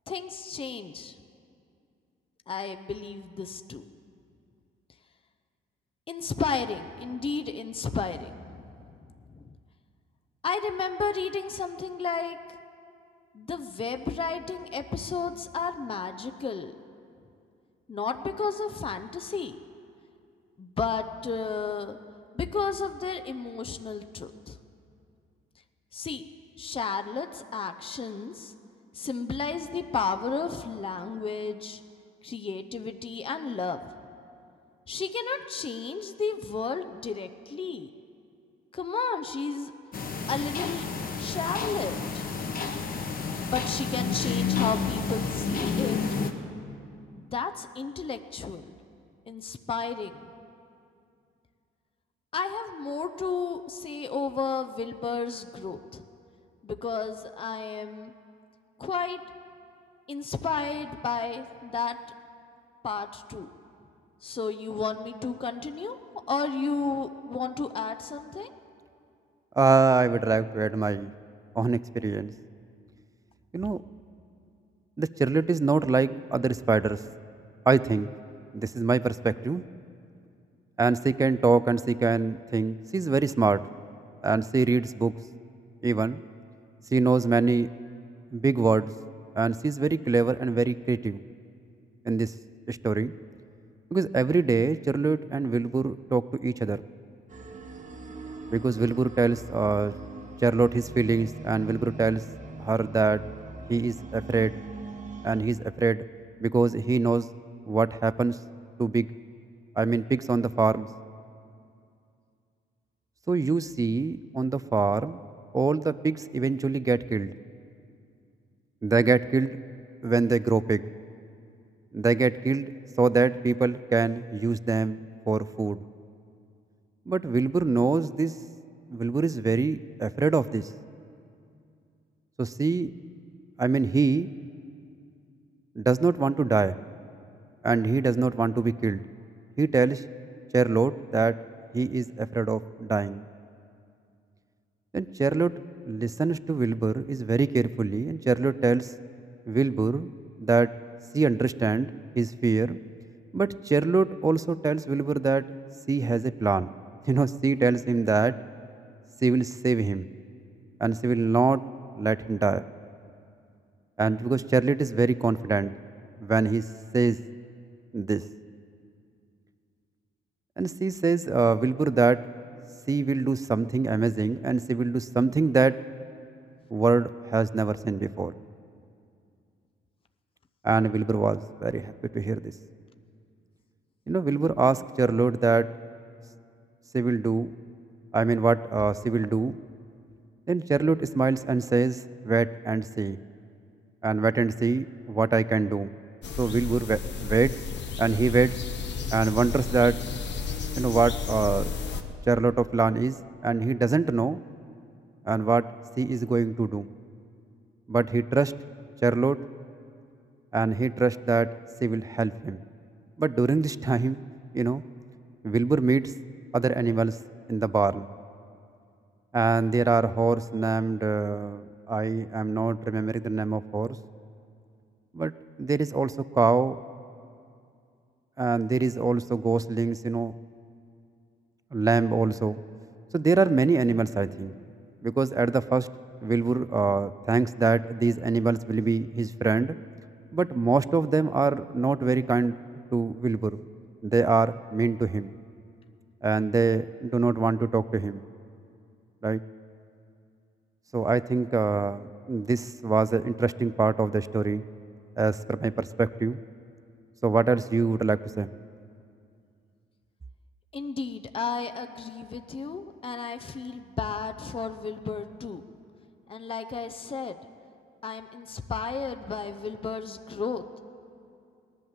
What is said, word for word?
things change. I believe this too. Inspiring, indeed inspiring. I remember reading something like, the web writing episodes are magical, not because of fantasy, but uh, because of their emotional truth. See, Charlotte's actions symbolize the power of language, creativity, and love. She cannot change the world directly. Come on, she's a little Charlotte. But she can change how people see it. That's intellectual, inspiring. I have more to say over Wilbur's growth because I am quite inspired by that part too. So you want me to continue or you want to add something? Uh, I would like to add my own experience. You know, the Charlotte is not like other spiders. I think this is my perspective. And she can talk and she can think. She is very smart and she reads books even. She knows many big words and she is very clever and very creative in this story. Because every day Charlotte and Wilbur talk to each other. Because Wilbur tells uh, Charlotte his feelings and Wilbur tells her that he is afraid and he is afraid because he knows what happens to big I mean pigs on the farms. So you see on the farm all the pigs eventually get killed. They get killed when they grow big. They get killed so that people can use them for food. But Wilbur knows this. Wilbur is very afraid of this. So see, I mean he does not want to die and he does not want to be killed. He tells Charlotte that he is afraid of dying. Then Charlotte listens to Wilbur is very carefully and Charlotte tells Wilbur that she understands his fear. But Charlotte also tells Wilbur that she has a plan. You know, she tells him that she will save him and she will not let him die. And because Charlotte is very confident when he says this. And she says uh, Wilbur that she will do something amazing and she will do something that world has never seen before. And Wilbur was very happy to hear this. You know, Wilbur asked Charlotte that she will do, I mean what uh, she will do. Then Charlotte smiles and says, wait and see. And wait and see what I can do. So Wilbur wa- waits and he waits and wonders that you know what uh, Charlotte's plan is and he doesn't know and what she is going to do. But he trusts Charlotte and he trusts that she will help him. But during this time, you know, Wilbur meets other animals in the barn. And there are horse named, uh, I am not remembering the name of horse. But there is also cow and there is also goslings, you know, lamb also. So there are many animals, I think, because at the first Wilbur uh, thinks that these animals will be his friend, but most of them are not very kind to Wilbur. They are mean to him, and they do not want to talk to him, right? So I think uh, this was an interesting part of the story, as per my perspective. So what else you would like to say? Indeed, I agree with you, and I feel bad for Wilbur too. And like I said, I am inspired by Wilbur's growth.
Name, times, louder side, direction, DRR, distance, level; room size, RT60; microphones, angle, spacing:
voice 1, 0.1-1.2 2.5-3.8 6.1-8.4 9.3-9.5 10.4-12.4 13.3-16.7 17.9-19.6 20.6-22.0 22.3-24.6 25.9-26.2 26.6-28.5 28.9-31.8 32.2-33.8 34.9-37.9 38.7-39.7 40.3-40.9 41.2-42.0 43.4-46.0 47.1-48.7 49.3-50.2 52.3-56.0 56.6-58.1 58.8-59.2 60.1-62.0 62.8-63.5 64.2-66.0 66.3-68.5 260.7-265.6 266.3-267.4 268.0-270.6, left 5 dB, 25° left, 8 dB, 0.7 m, -32 dB
sound 1, 39.9-46.3, left 5 dB, 45° left, 1.4 m, -30 dB
voice 2, 69.6-71.1 71.6-72.3 73.5-73.8 75.0-77.0 77.7-78.1 78.5-79.6 80.8-83.6 84.2-85.1 85.8-86.2 86.9-87.7 88.3-88.9 89.4-91.2 92.1-92.3 92.7-93.1 93.9-96.8 98.5-99.9 100.4-102.2 102.6-103.2 103.7-104.6 105.2-106.0 106.4-107.3 107.7-108.4 108.8-109.1 109.8-110.9 113.3-115.2 115.5-117.3 118.8-119.6 120.0-120.8 121.9-122.7 123.0-125.0 125.3-125.8 127.1-128.3 128.9-130.7 132.4-132.9 133.6-134.3 135.8-136.7 137.6-139.0 139.6-140.0 140.5-141.4 141.7-143.2 144.9-145.5 145.9-148.9 149.5-150.1 150.4-150.7 151.1-151.9 152.2-152.8 153.3-155.4 155.9-156.7 157.0-158.3 159.2-160.1 160.8-161.6 161.9-162.6 164.0-165.7 166.2-166.6 166.9-167.2 167.9-168.2 170.6-172.2 172.9-175.8 176.7-178.3 180.6-182.4 184.1-185.7 186.9-187.5 188.1-189.6 190.5-193.2 194.0-195.9 196.4-197.5 198.0-198.5 199.1-200.0 200.7-201.7 202.3-203.2 203.4-204.4 205.2-205.7 206.0-206.9 207.9-208.5 209.0-209.4 210.5-211.5 211.8-212.6 213.2-214.2 214.5-214.8 215.4-216.1 216.5-217.2 217.5-218.1 219.3-224.0 225.1-225.3 225.6-226.8 228.4-230.3 231.7-232.6 233.1-234.5 235.0-235.9 236.2-239.8 240.3-242.6 242.9-243.6 244.0-245.3 246.2-248.2 249.2-249.4 250.9-254.6 255.2-256.4 257.2-258.5, right 4 dB, 15° right, 17 dB, 0.4 m, -24 dB
sound 2, 97.3-105.4, right 3 dB, 40° right, 1.2 m, -41 dB
sound 3, 196.2-202.0, left 5 dB, 65° left, 1.2 m, -32 dB
18.5 x 11.0 x 7.3 m, 2.5 s
cardioid pair, 90°, 20 cm